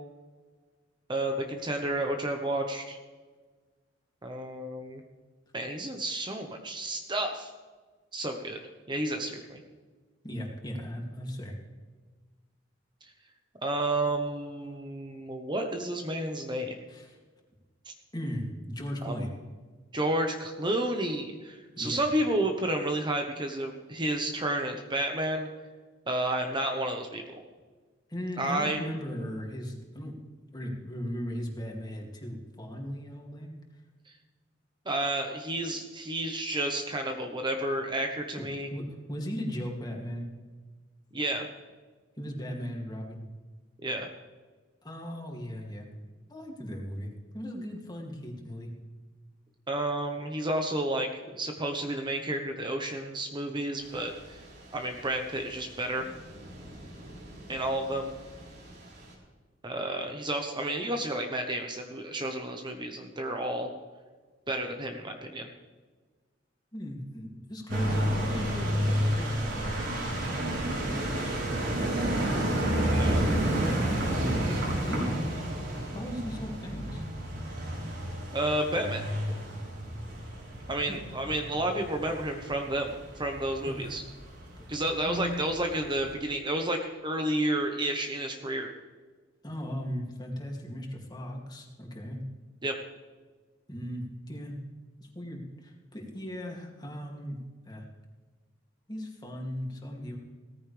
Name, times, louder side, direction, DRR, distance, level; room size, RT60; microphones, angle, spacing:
voice 1, 1.1-3.0 4.2-5.0 5.5-7.5 8.1-8.6 8.9-9.6 13.6-16.7 19.0-19.2 19.9-25.5 26.1-27.4 28.4-28.8 34.8-38.7 41.1-41.5 43.8-44.1 49.7-54.1 54.7-56.1 57.5-58.1 59.6-63.7 64.5-65.5 72.9-73.3 78.3-79.0 80.7-84.0 84.7-88.7 92.6-92.8, right 1 dB, 25° right, 4 dB, 1.1 m, -31 dB
voice 2, 10.2-11.5 16.9-17.2 18.1-19.3 21.8-22.0 28.1-30.1 30.5-33.5 38.4-40.3 42.2-43.3 44.8-45.9 46.3-48.7 66.7-72.4 74.3-75.2 75.9-77.0 80.9-81.0 82.2-82.4 83.6-84.0 85.0-85.4 89.4-92.2 93.7-94.6 95.0-97.4 97.7-97.9 98.9-100.2, equal, 20° left, 0 dB, 2.6 m, -37 dB
Thunder / Rain, 53.8-59.2, right 1 dB, 55° right, 4.1 m, -49 dB
sound 1, 67.7-86.1, right 1 dB, 75° right, 5.5 m, -31 dB
18.0 x 14.5 x 3.4 m, 1.4 s
head